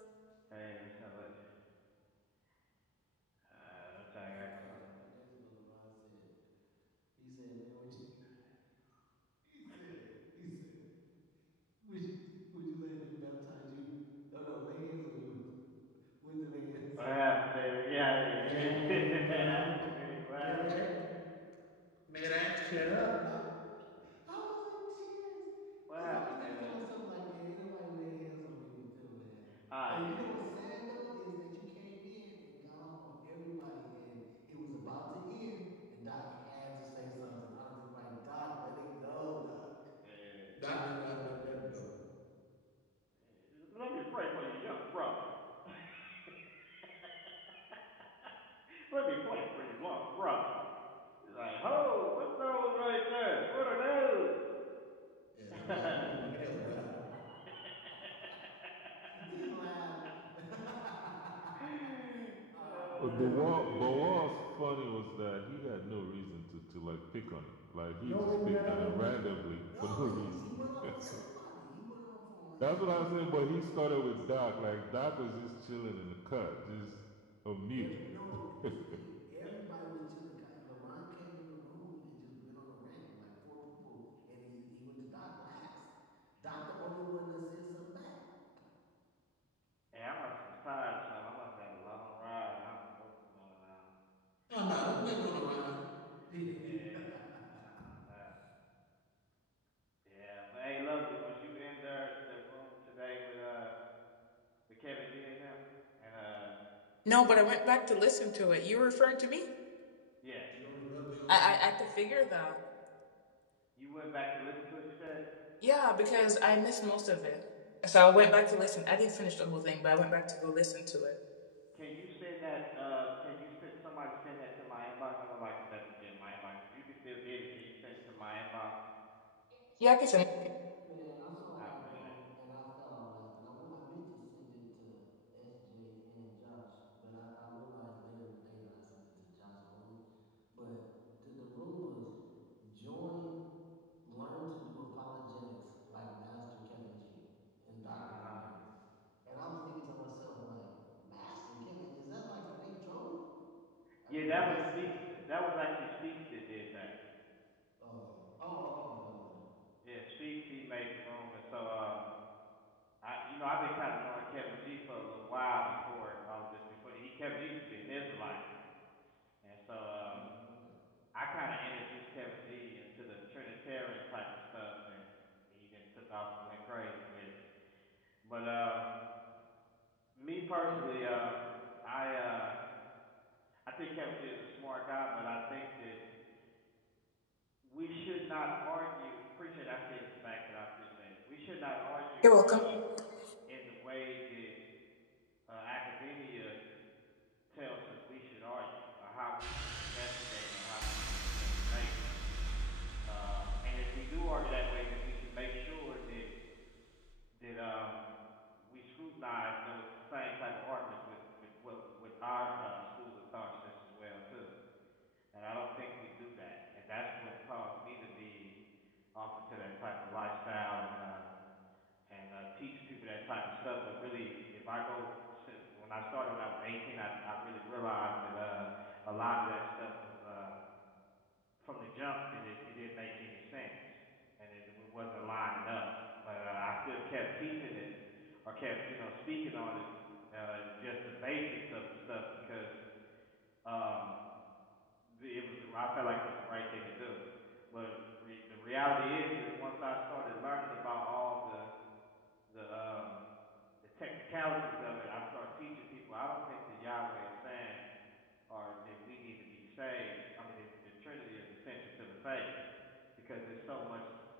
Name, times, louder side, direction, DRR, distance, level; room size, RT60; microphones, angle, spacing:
voice 1, 0.5-1.3 3.5-5.0 9.7-9.8 17.0-20.8 25.9-26.7 29.7-30.3 40.0-40.5 43.5-45.3 45.6-48.3 48.7-50.5 51.2-54.4 55.5-56.1 57.5-57.8 58.6-59.1 61.6-62.3 62.6-64.3 89.9-93.9 96.6-97.0 97.6-98.4 100.1-103.7 104.8-105.6 106.0-106.5 107.2-107.4 110.2-110.5 113.8-115.2 121.7-128.7 131.6-132.1 147.9-148.5 154.1-156.9 159.8-162.0 163.0-168.4 169.4-170.3 171.1-174.3 174.5-175.1 175.5-177.3 178.2-178.9 180.2-181.4 181.8-182.7 183.8-186.0 187.6-192.7 193.5-194.5 195.5-196.5 197.5-202.2 203.0-206.3 207.4-208.0 208.7-209.8 210.1-214.5 215.3-218.5 219.1-221.3 222.1-225.1 225.4-230.6 231.6-233.7 234.4-235.9 236.2-237.9 238.2-239.9 240.3-242.7 243.6-244.2 245.1-247.2 247.7-251.7 252.5-253.2 254.0-257.8 258.5-260.7 261.0-262.5 263.2-264.0, left 1 dB, ahead, -6 dB, 1.6 m, -42 dB
voice 2, 4.3-6.3 7.2-8.0 9.4-10.8 11.8-12.1 12.5-13.9 14.3-15.4 16.2-16.8 23.2-25.4 26.0-29.5 29.9-39.7 56.5-57.6 57.9-58.0 59.1-63.5 69.7-74.1 77.7-84.0 84.3-85.8 86.4-88.2 96.3-97.6 127.9-128.7 129.5-129.8 130.8-135.1 135.3-140.0 140.5-140.8 141.2-142.1 142.6-143.5 144.0-147.2 147.6-148.6 149.2-150.7 150.9-153.2 154.0-154.9 157.8-159.4 170.0-170.7 180.7-180.8, right 1 dB, 45° right, -9 dB, 4.0 m, -48 dB
voice 3, 18.4-19.8 20.4-20.9 22.1-23.1 40.6-41.9 55.3-56.8 63.2-63.6 68.0-68.9 94.5-95.7 110.5-111.5, left 1 dB, 45° left, -1 dB, 3.7 m, -38 dB
voice 4, 63.0-68.1 68.5-70.3 71.0-71.1 72.6-77.0 77.4-77.9, right 2 dB, 30° right, 4 dB, 0.6 m, -38 dB
voice 5, 107.1-109.5 111.3-112.6 115.6-117.4 117.8-121.2 129.8-130.5 192.2-192.8, left 6 dB, 80° left, 13 dB, 0.6 m, -27 dB
sound 1, 199.4-207.1, right 1 dB, 60° right, 2.0 m, -40 dB
14.5 x 6.4 x 9.5 m, 2.1 s
head